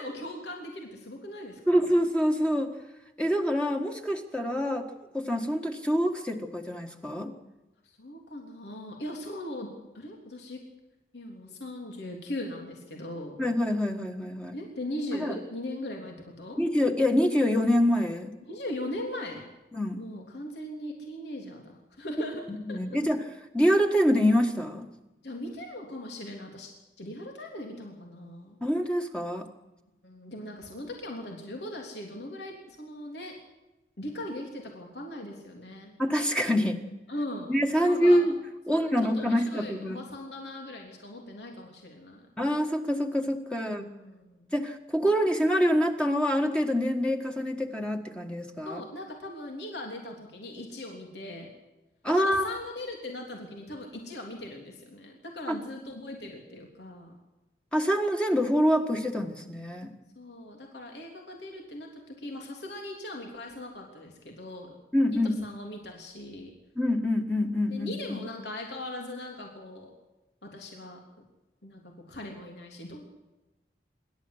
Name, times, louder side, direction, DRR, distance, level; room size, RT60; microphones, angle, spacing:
voice 1, 0.0-1.8 8.0-9.7 9.9-10.6 11.1-13.4 14.5-16.6 18.4-19.4 20.0-22.3 22.7-22.8 25.2-28.6 30.0-33.4 34.0-36.0 37.1-37.5 37.8-38.2 38.7-42.3 43.5-44.5 48.6-51.5 52.1-57.1 60.1-64.8 65.1-66.5 67.7-69.9 70.4-71.0 71.6-71.8 72.1-73.0, left 1 dB, 80° left, 1 dB, 3.4 m, -39 dB
voice 2, 1.7-2.7 3.2-7.3 13.4-14.6 15.1-15.4 16.6-18.3 19.7-20.0 22.5-23.2 23.5-24.9 28.6-29.5 36.0-36.8 37.5-38.3 38.7-40.0 42.4-43.9 44.5-48.8 52.0-52.5 55.5-55.6 57.7-59.9 64.9-65.4 66.7-68.2, equal, 5° left, 3 dB, 1.5 m, -26 dB
27.0 x 12.5 x 8.0 m, 1.1 s
head